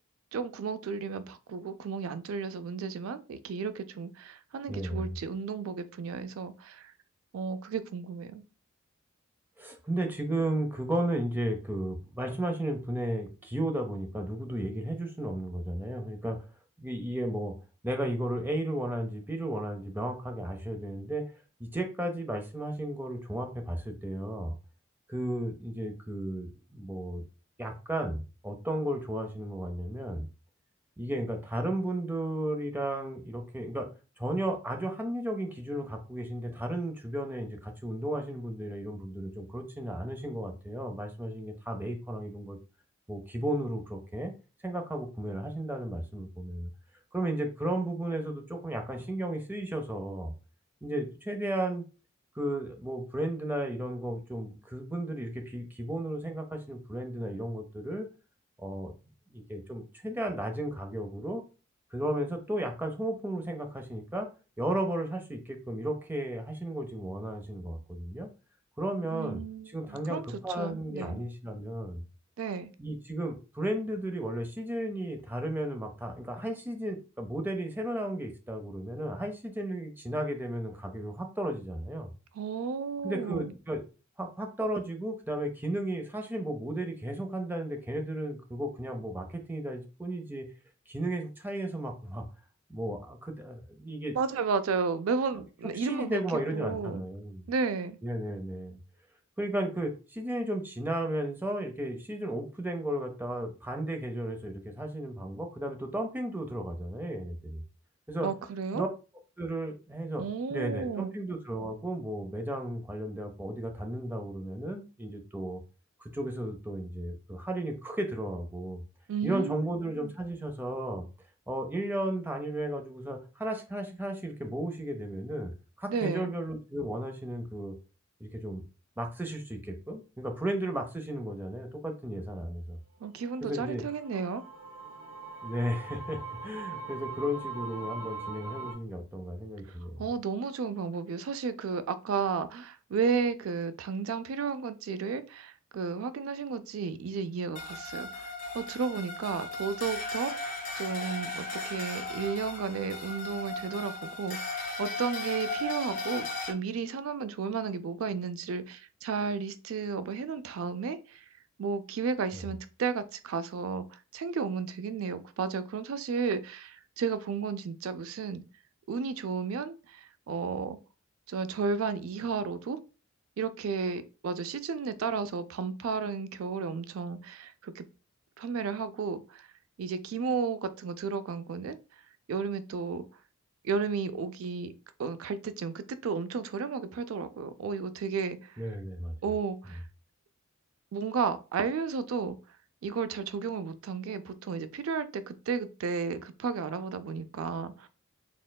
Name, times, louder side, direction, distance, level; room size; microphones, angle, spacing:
voice 1, 0.3-6.9 7.3-8.4 69.1-71.2 72.4-72.7 82.3-83.5 94.1-97.0 97.5-98.0 108.2-108.8 110.2-111.1 119.1-119.7 120.0-120.1 125.9-126.3 133.0-134.4 139.7-161.2 161.6-168.4 168.9-170.8 171.3-172.8 173.4-177.9 178.4-179.5 179.8-181.8 182.3-183.0 183.6-184.7 185.0-188.6 189.2-189.8 190.9-192.4 192.8-197.9, right 5 dB, 80° right, 0.4 m, -33 dB
voice 2, 4.7-5.1 9.6-16.4 16.8-17.5 17.8-21.3 21.6-24.6 25.1-27.2 27.6-30.3 31.0-33.9 34.2-42.6 43.1-44.3 44.6-46.7 47.1-50.3 50.8-51.8 52.4-58.1 58.6-58.9 59.3-61.4 61.9-64.3 64.6-68.3 68.8-69.4 69.7-72.1 72.8-82.1 83.0-83.8 84.2-90.5 90.9-92.2 92.7-94.2 95.8-97.5 98.0-98.8 99.4-107.6 108.1-108.3 108.7-108.9 109.4-115.6 116.0-118.8 119.2-121.1 121.5-125.5 125.8-127.8 128.2-128.6 129.0-132.8 133.4-133.8 135.4-140.0 162.3-162.4 188.6-189.1, right 1 dB, 10° right, 0.6 m, -34 dB
sound 1, 133.0-138.7, right 3 dB, 65° right, 1.9 m, -41 dB
sound 2, 147.6-156.5, left 2 dB, 40° left, 1.0 m, -36 dB
4.3 x 3.7 x 2.2 m
head